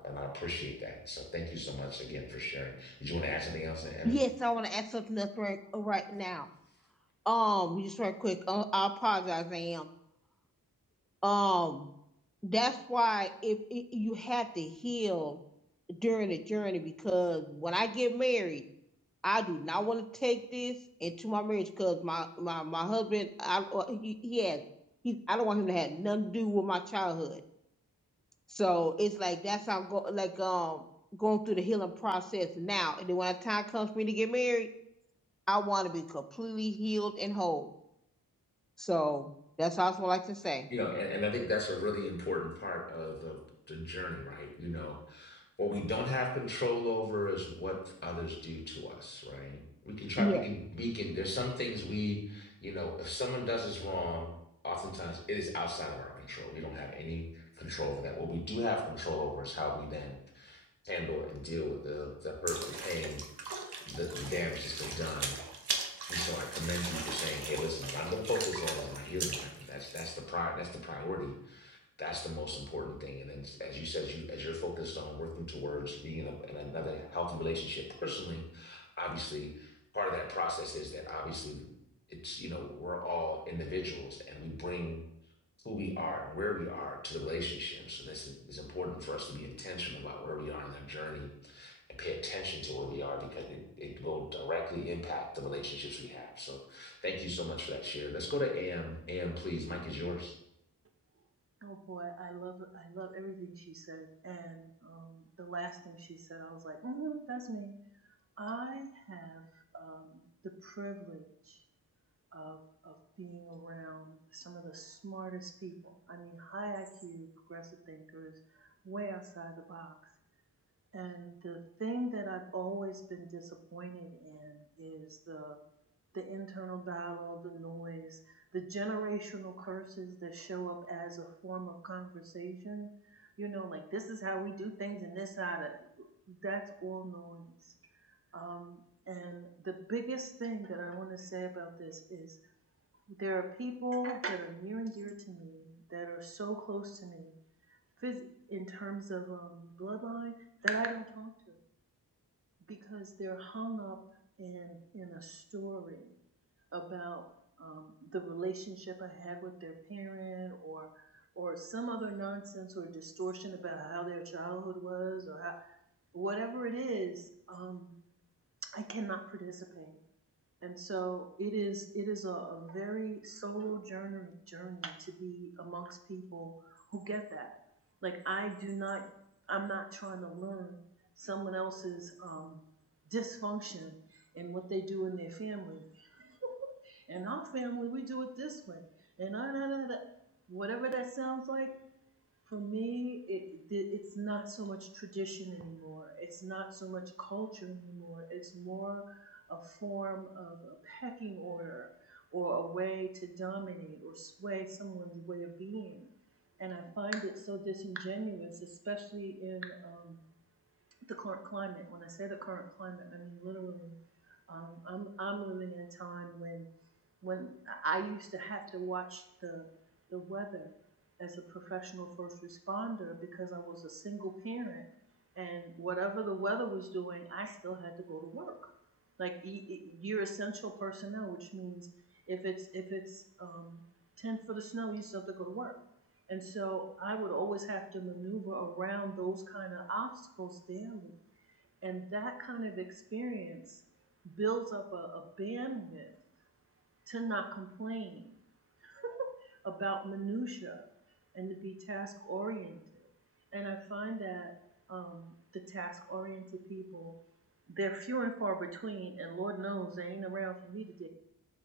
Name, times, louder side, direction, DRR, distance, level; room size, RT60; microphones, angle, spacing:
voice 1, 0.0-4.1 40.7-43.4 43.7-47.8 48.0-54.3 54.6-63.5 63.9-65.3 66.1-81.7 82.2-85.0 85.6-91.7 92.0-100.3, left 2 dB, 25° left, 1 dB, 1.6 m, -37 dB
voice 2, 4.0-6.5 7.3-9.9 11.2-11.9 12.4-15.4 15.9-18.6 19.2-24.6 25.0-27.4 28.5-30.8 31.1-34.7 35.5-37.7 38.8-39.3 39.6-40.7 50.2-50.4, equal, ahead, 9 dB, 0.4 m, -32 dB
sound 1, 62.5-70.0, right 4 dB, 90° right, 0.8 m, -39 dB
voice 3, 101.6-107.7 108.4-109.4 109.7-111.6 112.3-120.0 120.9-125.6 126.1-137.7 138.3-142.4 143.1-147.3 148.0-150.3 150.6-151.6 152.7-154.0 154.4-156.1 156.7-157.2 157.6-165.8 166.1-167.9 168.7-170.0 170.6-177.6 178.0-179.1 179.5-180.8 181.2-182.6 183.1-188.9 189.2-190.0 190.5-191.7 192.5-206.1 206.6-210.2 211.1-214.0 214.3-216.7 217.2-219.7 220.1-220.7 221.2-224.8 225.4-228.7 229.2-231.9 232.3-233.8 234.2-235.8 236.3-241.1 241.8-243.8 244.2-246.1 247.1-248.4 248.8-250.9 251.3-253.1 253.5-254.5 254.9-257.1 257.7-261.1, right 3 dB, 35° right, 6 dB, 0.7 m, -40 dB
6.8 x 4.8 x 3.1 m, 0.76 s
cardioid pair, 50°, 39 cm